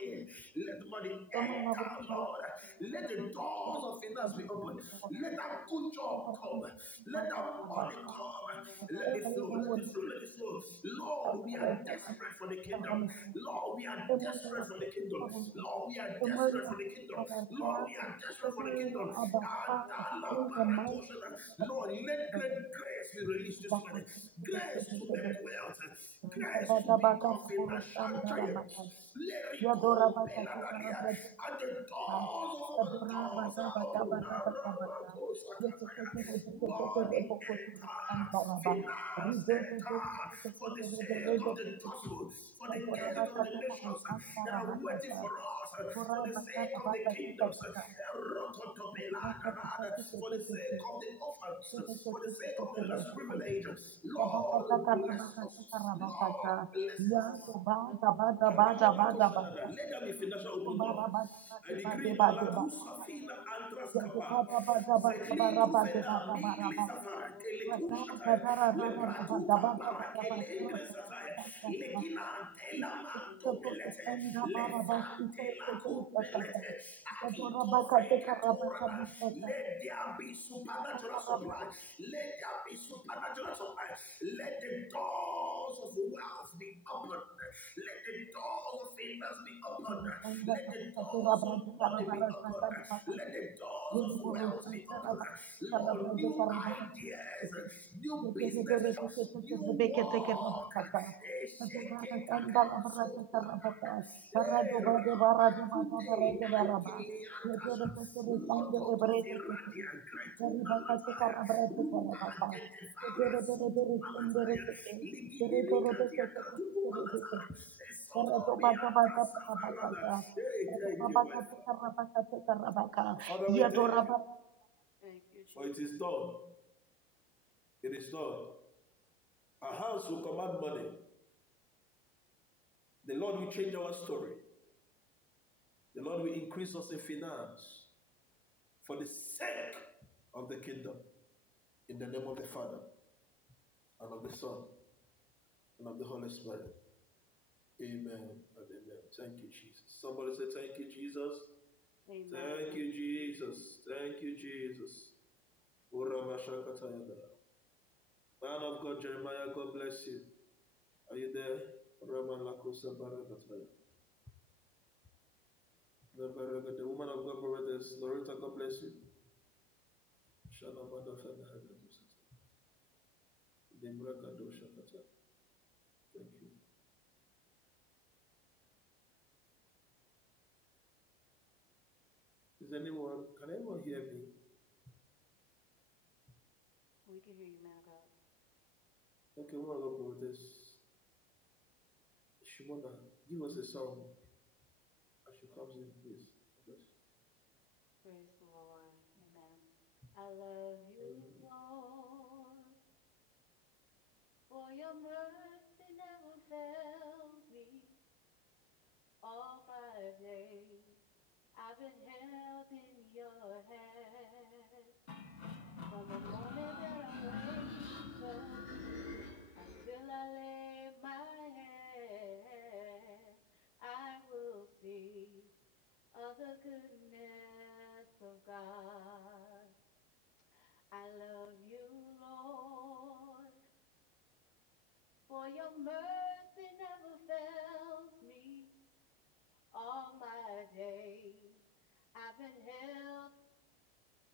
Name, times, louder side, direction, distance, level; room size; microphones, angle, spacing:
voice 1, 0.0-57.2 58.5-102.7 103.0-121.4 123.3-124.1 125.6-126.6 127.8-128.7 129.6-131.1 133.0-134.4 135.9-137.9 138.8-140.0 140.3-141.1 141.9-142.9 144.0-144.8 145.8-146.8 147.8-151.6 152.3-155.1 155.9-157.3 158.4-160.3 161.1-163.7 166.1-169.1 170.5-172.0 173.7-175.1 176.1-176.6 182.6-184.4 189.4-190.8 192.4-194.2 195.3-196.3 196.7-196.8 201.0-201.5, left 1 dB, 5° left, 1.4 m, -42 dB
voice 2, 1.3-2.3 4.2-4.3 6.1-6.6 7.1-7.2 7.8-8.1 9.0-9.8 11.2-12.2 12.7-13.3 14.1-14.6 15.2-15.4 16.2-16.7 17.2-17.9 18.4-19.9 20.3-21.0 21.6-21.7 22.3-22.4 23.7-23.8 24.7-25.4 26.4-28.6 29.6-31.2 32.1-32.3 32.8-34.8 35.6-35.7 36.0-37.6 38.1-38.8 39.2-40.0 40.6-41.5 42.7-43.5 43.8-45.3 45.9-46.3 46.6-47.1 47.4-47.9 49.2-49.5 49.8-49.9 50.1-50.8 51.7-53.0 53.3-53.4 54.2-55.5 55.7-56.7 57.0-59.5 60.7-62.7 63.9-65.1 65.4-66.9 67.7-70.8 71.4-72.0 72.8-72.9 73.4-73.7 74.1-76.6 77.2-79.5 81.1-81.4 89.9-90.6 91.0-93.0 93.9-95.2 95.7-96.7 97.4-97.5 98.2-101.1 101.6-104.1 104.3-107.0 107.4-109.6 110.4-112.6 113.0-114.6 114.9-115.1 115.4-116.3 116.9-117.4 118.1-120.2 121.0-124.2, right 14 dB, 55° right, 1.1 m, -33 dB
voice 3, 2.1-2.5 2.9-3.5 4.1-4.2 4.4-4.7 5.5-5.8 7.6-9.5 11.5-13.4 19.8-20.5 26.2-26.4 36.2-36.8 54.4-54.6 54.9-55.0 56.8-57.5 57.8-58.7 59.2-59.3 59.8-60.3 61.7-65.6 67.0-69.7 70.1-72.2 73.3-74.2 107.3-107.5 116.4-116.6 125.0-125.9 152.1-152.8 153.1-153.6 187.1-188.1 198.0-199.6 200.1-202.8 204.5-207.9 209.2-211.0 211.5-214.9 215.9-218.6 219.6-223.4 223.8-225.5 226.1-229.7 230.5-233.6 235.3-238.7 239.7-241.6 242.1-243.3, left 8 dB, 60° left, 2.3 m, -51 dB
sound 1, 215.1-219.9, left 4 dB, 85° left, 3.5 m, -46 dB
29.5 x 14.5 x 8.0 m
hypercardioid pair, 90°, 31 cm